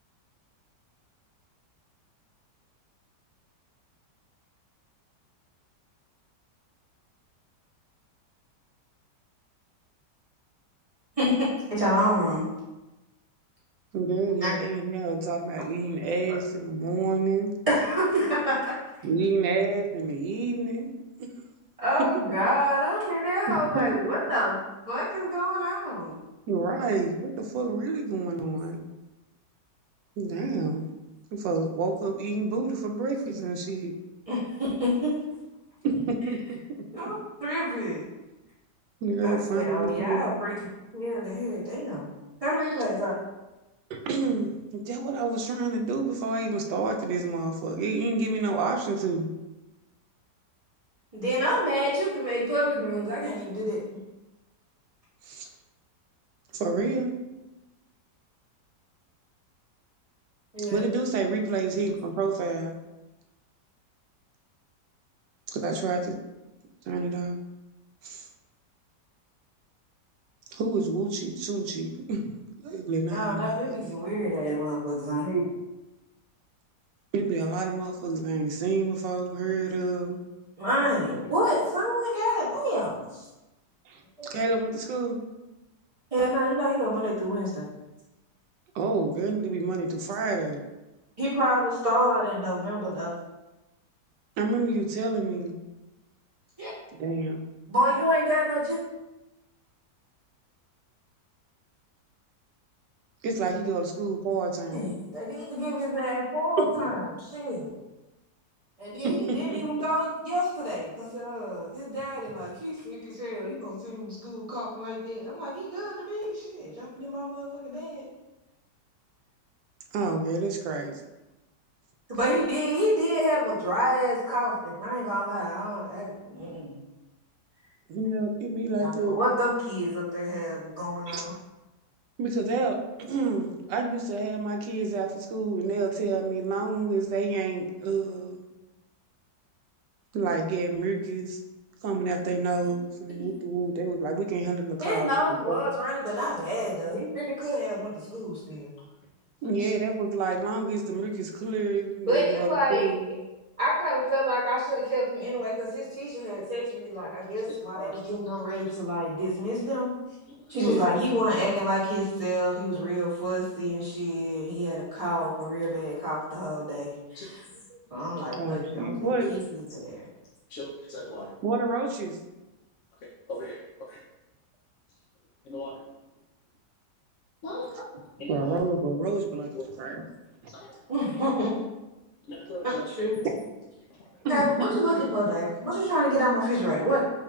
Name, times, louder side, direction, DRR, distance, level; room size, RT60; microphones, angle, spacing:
voice 1, 11.2-12.5 14.4-14.5 17.7-18.8 21.8-24.6 24.9-26.2 34.3-35.2 36.9-38.1 39.2-42.1 42.4-43.2 51.1-53.8 60.5-60.9 73.1-75.5 80.6-83.3 84.2-84.3 86.1-87.6 91.2-93.1 96.6-96.7 97.7-98.8 104.7-107.7 108.8-118.1 122.1-126.7 128.8-131.3 143.2-143.3 144.8-148.7 152.1-153.2 153.6-159.9 160.5-166.9 167.2-167.4 167.9-170.0 180.9-181.5 183.0-183.1 184.3-187.0, equal, 20° right, -10 dB, 1.5 m, -28 dB
voice 2, 13.9-17.5 19.0-20.9 21.2-21.3 23.5-23.8 26.5-28.8 30.2-30.8 31.3-33.9 35.8-36.6 37.0-37.1 39.0-40.3 43.9-49.3 55.2-55.5 56.5-57.1 60.7-62.8 65.5-66.2 66.9-67.4 68.0-68.3 70.5-72.3 72.6-74.1 77.1-80.2 83.9-84.0 84.3-85.2 88.7-90.6 94.4-95.5 96.9-97.4 103.2-104.9 106.6-106.7 109.0-109.9 119.9-121.0 127.9-129.2 131.1-131.2 132.2-132.8 133.1-138.5 140.1-141.4 141.8-145.6 149.4-153.1 160.5-161.1 168.4-169.3 171.4-172.2 178.3-179.5 179.8-180.0 184.2-185.0, right 3 dB, 90° right, 3 dB, 1.2 m, -29 dB
voice 3, 160.3-160.8 167.1-167.5 168.0-168.1 169.2-169.3 170.5-171.3 173.0-174.0 175.4-175.9 177.4-177.8 178.2-178.6 179.5-179.7 180.5-180.8 182.2-182.9 183.9-184.1, left 1 dB, 65° left, -3 dB, 0.8 m, -39 dB
5.0 x 3.5 x 2.3 m, 1.0 s
omnidirectional pair, 1.9 m